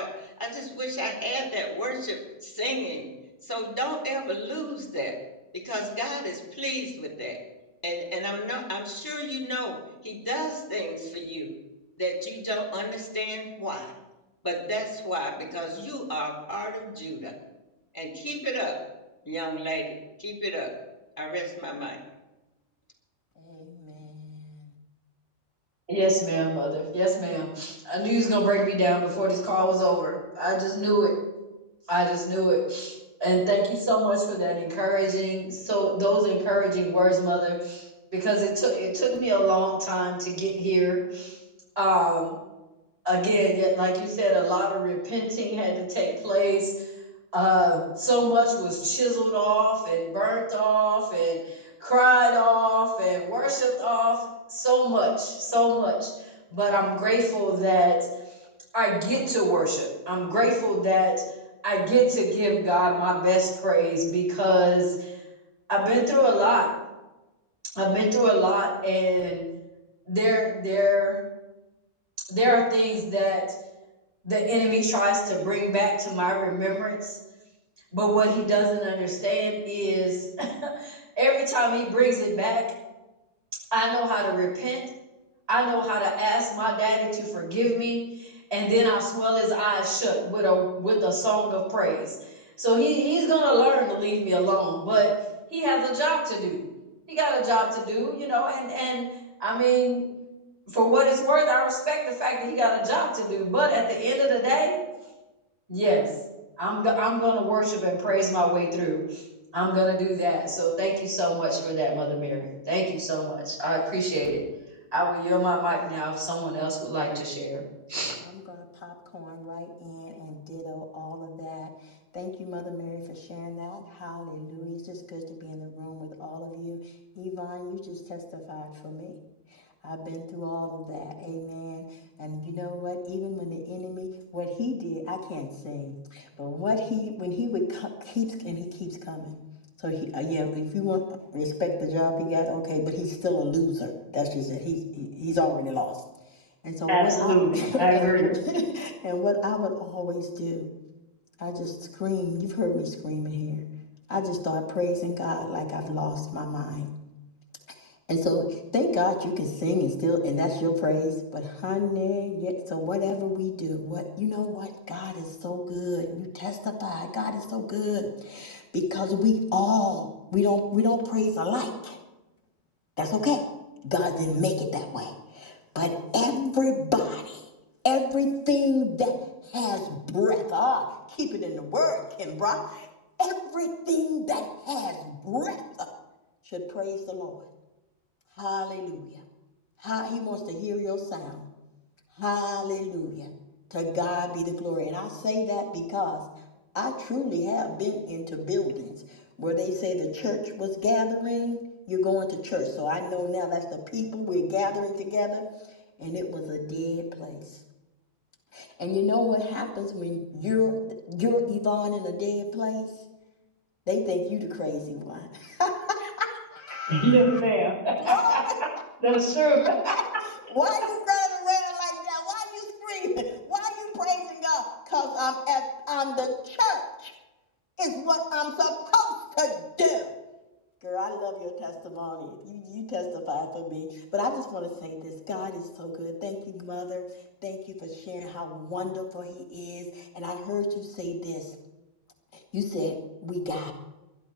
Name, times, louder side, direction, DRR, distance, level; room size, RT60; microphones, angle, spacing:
voice 1, 0.0-3.1 3.4-5.2 5.5-7.4 7.8-9.8 10.0-11.5 12.0-13.9 14.4-17.3 17.9-18.8 19.2-20.7 21.2-22.0, equal, 15° left, 0 dB, 4.0 m, -32 dB
voice 2, 23.4-24.7 118.2-126.8 127.2-129.1 129.5-139.4 139.8-141.0 141.3-146.0 146.6-150.7 151.4-153.6 154.1-156.9 157.7-172.0 173.0-173.5 173.8-177.5 177.8-179.1 179.4-182.9 183.2-185.9 186.5-187.4 188.4-189.2 189.8-191.5 192.2-193.3 193.7-196.2 196.7-205.5 206.0-207.6 208.5-212.9 213.9-217.4 218.0-218.6 219.9-220.0 220.5-227.1 227.8-230.1 230.8-237.1 237.4-241.5 242.3-243.0 243.2-243.7, left 3 dB, 85° left, 4 dB, 2.2 m, -29 dB
voice 3, 25.9-31.1 31.9-41.4 41.8-42.4 43.0-46.9 47.3-54.2 54.5-58.1 58.7-61.2 61.6-65.2 65.7-66.7 67.7-69.4 70.1-71.2 72.3-73.4 74.2-77.2 77.9-82.6 83.7-84.8 85.5-95.1 95.5-96.6 97.1-99.1 99.4-100.0 100.7-104.8 105.7-106.1 106.6-109.2 109.5-114.4 114.9-117.6 117.9-118.2 146.9-148.3 216.9-218.4 219.0-219.9, right 1 dB, 50° right, -4 dB, 6.5 m, -24 dB
21.5 x 12.5 x 4.6 m, 1.0 s
omnidirectional pair, 1.3 m